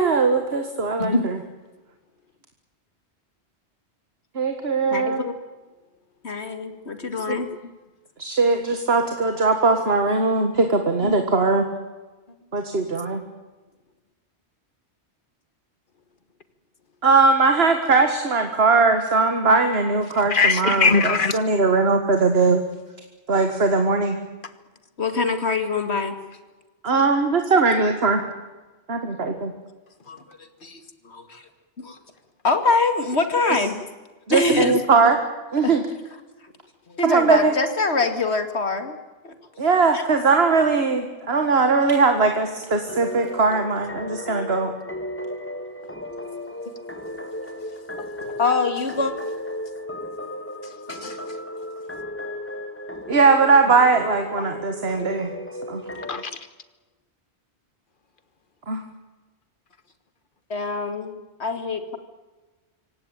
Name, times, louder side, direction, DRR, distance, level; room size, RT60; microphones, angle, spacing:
voice 1, 0.0-1.3 4.4-5.2 7.3-7.4 8.2-11.6 12.5-13.2 17.0-22.6 23.3-24.2 26.8-28.2 28.9-29.5 34.3-35.2 35.5-35.8 37.0-37.5 39.6-44.7 53.1-55.3 55.7-55.8 58.7-58.8, right 4 dB, 65° right, 6 dB, 2.0 m, -20 dB
voice 2, 4.9-5.3 6.2-7.5 25.0-26.2 30.1-30.2 30.6-31.4 31.8-32.0 32.4-33.8 34.3-34.7 35.6-35.8 36.9-39.0 39.2-39.3 39.9-40.0 48.4-49.1 60.5-62.0, left 3 dB, 75° left, 8 dB, 2.6 m, -24 dB
voice 3, 20.1-21.4 50.6-51.4 54.4-54.5 56.1-56.4, left 4 dB, 50° left, 13 dB, 1.6 m, -22 dB
sound 1, 42.7-56.2, left 1 dB, 10° left, 1.8 m, -35 dB
25.5 x 17.5 x 8.9 m, 1.2 s
omnidirectional pair, 1.1 m